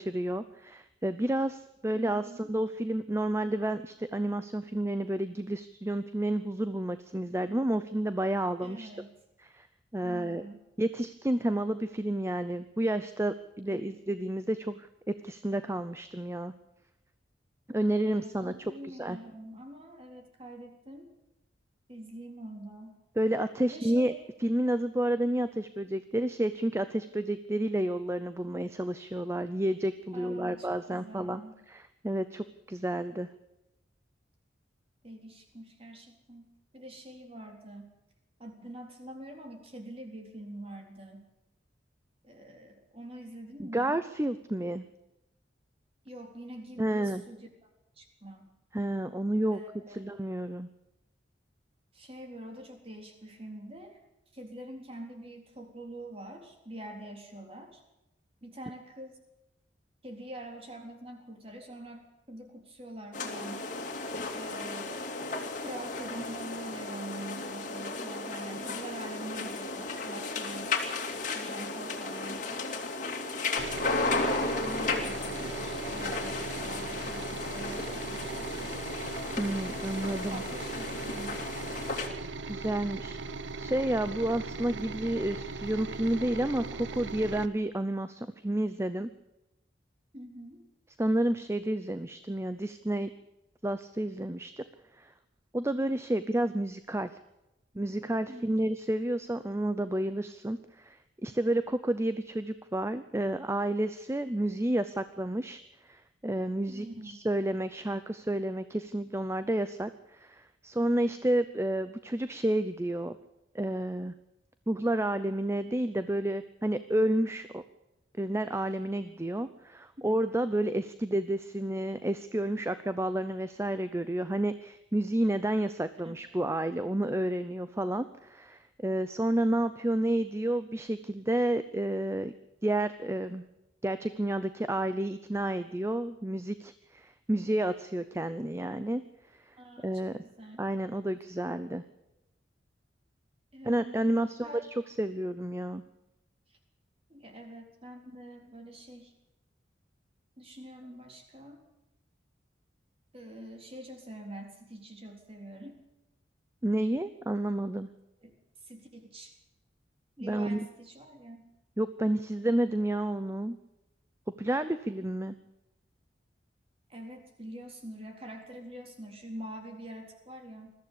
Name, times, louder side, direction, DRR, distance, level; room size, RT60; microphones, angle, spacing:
voice 1, 0.0-8.9 9.4-9.7 9.9-10.4 10.8-16.5 17.7-18.5 19.0-19.2 23.2-24.1 24.4-31.4 31.7-33.3 43.6-44.8 46.8-47.2 48.7-49.6 49.9-50.7 79.4-80.4 82.5-83.2 83.6-89.1 91.0-93.1 93.6-94.6 94.9-95.1 95.5-97.1 97.7-113.2 113.5-114.1 114.7-117.6 118.2-132.3 132.6-133.4 133.8-139.0 139.5-139.6 139.8-140.2 140.6-141.8 143.6-145.8 156.6-157.9 160.2-160.7 161.8-163.6 164.4-165.4, right 1 dB, 15° right, 12 dB, 0.6 m, -30 dB
voice 2, 1.9-2.4 8.6-9.1 10.0-10.6 13.6-14.0 18.1-21.1 21.9-22.9 23.6-24.2 30.1-31.5 35.0-37.9 38.4-41.3 42.2-44.0 46.0-47.7 48.0-48.5 49.5-50.1 51.9-54.0 54.3-57.8 58.4-59.2 60.0-63.7 64.3-65.0 65.6-70.8 71.2-72.7 73.8-78.8 80.0-81.5 90.1-90.6 98.3-98.6 106.7-107.2 126.0-126.2 139.6-140.1 140.4-140.6 143.5-144.6 146.5-146.6 147.1-149.1 150.4-151.6 153.1-155.8 158.2-158.3 158.6-159.3 160.2-161.5 166.9-170.7, right 1 dB, 30° right, 3 dB, 3.8 m, -45 dB
sound 1, 63.1-82.1, left 3 dB, 40° left, 2.7 m, -34 dB
sound 2, 73.6-87.5, right 3 dB, 80° right, 0.9 m, -39 dB
21.0 x 14.5 x 8.6 m, 0.93 s
head